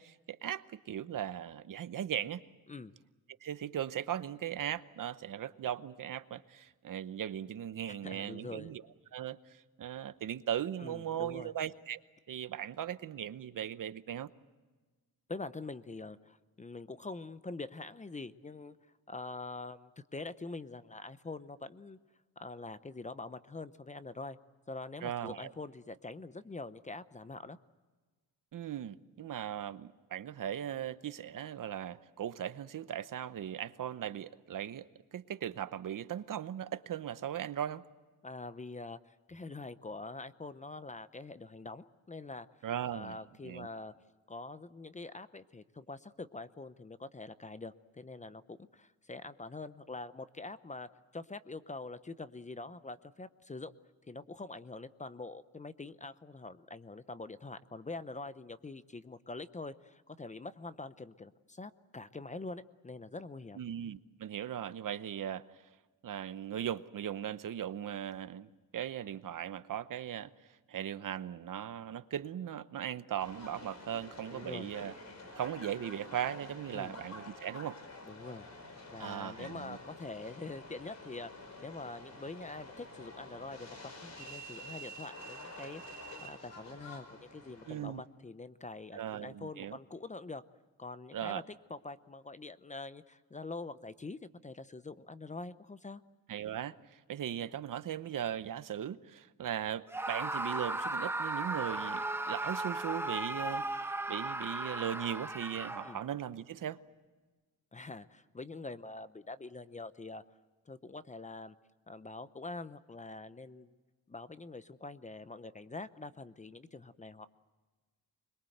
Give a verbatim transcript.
Cái app cái kiểu là giả giả dạng á, Ừm. thì thì thị trường sẽ có những cái app nó sẽ rất giống cái app, a, à, giao diện trên ngân hàng nè, Đúng những cái rồi. ứng dụng, ơ, ơ, tiền điện tử như Ừm, Momo, đúng rồi. Zalo Pay chẳng hạn, thì bạn có cái kinh nghiệm gì về về việc này hông? Với bản thân mình thì, ờ, ừm, mình cũng không phân biệt hãng hay gì, nhưng, ờ, thực tế đã chứng minh rằng là iPhone nó vẫn, ờ, là cái gì đó bảo mật hơn so với Android. Do đó nếu mà sử Rồi. dụng iPhone thì sẽ tránh được rất nhiều những cái app giả mạo đó. Ừm, nhưng mà bạn có thể, ơ, chia sẻ, gọi là, cụ thể hơn xíu tại sao thì iPhone lại bị lại cái cái trường hợp mà bị tấn công á, nó ít hơn là so với Android hông? À, vì, ờ, cái hệ điều hành của iPhone nó là cái hệ điều hành đóng, nên là, Rồi, ờ, khi hiểu. mà có rất những cái app ấy phải thông qua xác thực của iPhone thì mới có thể là cài được, thế nên là nó cũng sẽ an toàn hơn. Hoặc là một cái app mà cho phép yêu cầu là truy cập gì gì đó, hoặc là cho phép sử dụng thì nó cũng không ảnh hưởng đến toàn bộ cái máy tính à, không th ảnh hưởng đến toàn bộ điện thoại. Còn với Android thì nhiều khi chỉ một click thôi, có thể bị mất hoàn toàn quyền kiểm soát cả cái máy luôn ấy, nên là rất là nguy hiểm. Ừm, mình hiểu rồi. Như vậy thì, à, là người dùng người dùng nên sử dụng, à, cái điện thoại mà có cái, a, hệ điều hành nó nó kín, nó nó an toàn, nó bảo mật hơn, không có Đúng rồi. bị, à, không có dễ bị bẻ khóa giống giống như là Ừm. bạn vừa chia sẻ, đúng hông? Đúng rồi. Và À, nếu mà có thể tiện nhất thì, à, nếu mà những với những ai mà thích sử dụng Android để học tập ấy, thì nên sử dụng hai điện thoại với những cái, a, tài khoản ngân hàng và những cái gì mà cần bảo Ừm. mật thì nên cài ở trên Rồi, mình iPhone, hiểu. còn cũ thôi cũng được. Còn những ai Rồi. mà thích vọc vạch mà gọi điện, ờ, như Zalo hoặc giải trí thì có thể là sử dụng Android cũng không sao. Hay quá. Vậy thì, à, cho mình hỏi thêm bây giờ giả sử là bạn thì bị lừa một số tiền ít, nhưng những người lỡ xui xui bị, ơ, bị bị lừa nhiều á thì họ Ừm. họ nên làm gì tiếp theo? À, với những người mà bị đã bị lừa nhiều thì, ờ, thôi cũng có thể là, ờ, báo công an hoặc là nên báo với những người xung quanh để mọi người cảnh giác. Đa phần thì những cái trường hợp này họ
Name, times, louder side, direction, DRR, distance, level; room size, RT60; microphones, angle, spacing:
voice 1, 0.0-2.4 3.4-8.8 9.1-12.0 12.3-14.3 25.0-25.5 28.5-37.8 42.6-43.2 43.4-43.7 63.6-65.4 66.0-70.3 70.7-74.9 75.3-77.8 79.0-79.8 87.7-88.0 88.9-89.8 91.1-91.4 96.3-106.8, right 10 dB, 55° right, 14 dB, 0.9 m, -38 dB
voice 2, 7.9-8.7 10.8-11.5 15.3-18.8 19.1-22.0 22.4-24.4 24.7-27.6 38.2-42.5 42.9-43.9 44.3-53.7 54.1-63.6 74.3-74.7 76.7-76.9 78.1-78.5 78.9-90.4 90.8-96.0 105.8-106.0 107.7-110.2 110.7-111.5 111.9-113.8 114.1-117.3, left 3 dB, 20° left, 14 dB, 0.7 m, -45 dB
Subway metro underground, 73.2-87.8, left 1 dB, 45° left, 5.2 m, -49 dB
Screaming, 99.9-106.2, right 2 dB, 5° right, 0.9 m, -36 dB
25.5 x 22.0 x 7.9 m, 1.3 s
cardioid pair, 125°, 38 cm